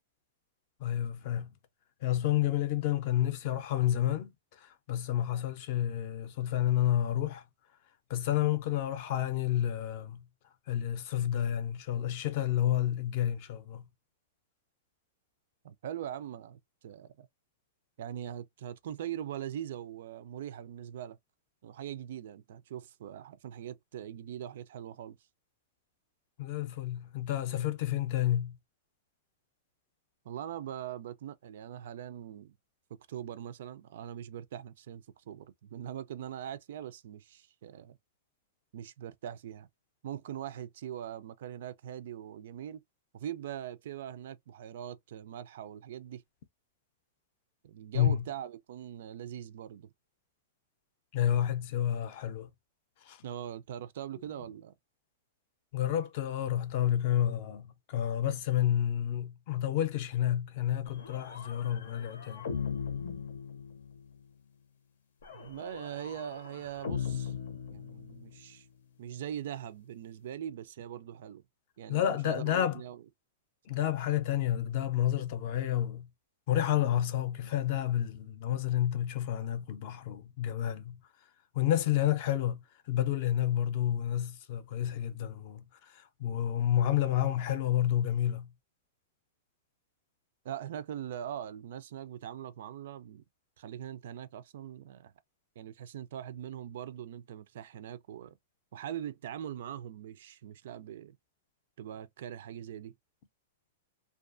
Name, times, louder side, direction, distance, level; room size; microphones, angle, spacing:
voice 1, 0.8-1.5 2.0-7.4 8.1-10.2 10.7-13.8 26.4-28.6 47.9-48.3 51.1-52.5 53.0-53.2 55.7-62.5 63.0-63.2 71.9-72.8 73.7-76.1 76.5-81.0 81.5-88.5, left 11 dB, 40° left, 0.5 m, -30 dB
voice 2, 15.6-17.3 18.0-21.2 21.6-25.2 30.3-32.5 33.1-38.0 38.7-39.7 40.0-42.8 43.1-46.2 47.6-49.9 53.2-54.7 65.3-67.3 67.7-68.7 69.0-71.4 71.8-73.0 90.4-93.2 93.6-95.1 95.6-98.4 98.7-101.2 101.8-102.9, right 10 dB, 60° right, 0.3 m, -42 dB
sound 1, 60.8-64.1 65.2-68.5, left 6 dB, 85° left, 0.7 m, -39 dB
2.4 x 2.3 x 2.4 m
supercardioid pair, 170°, 0 cm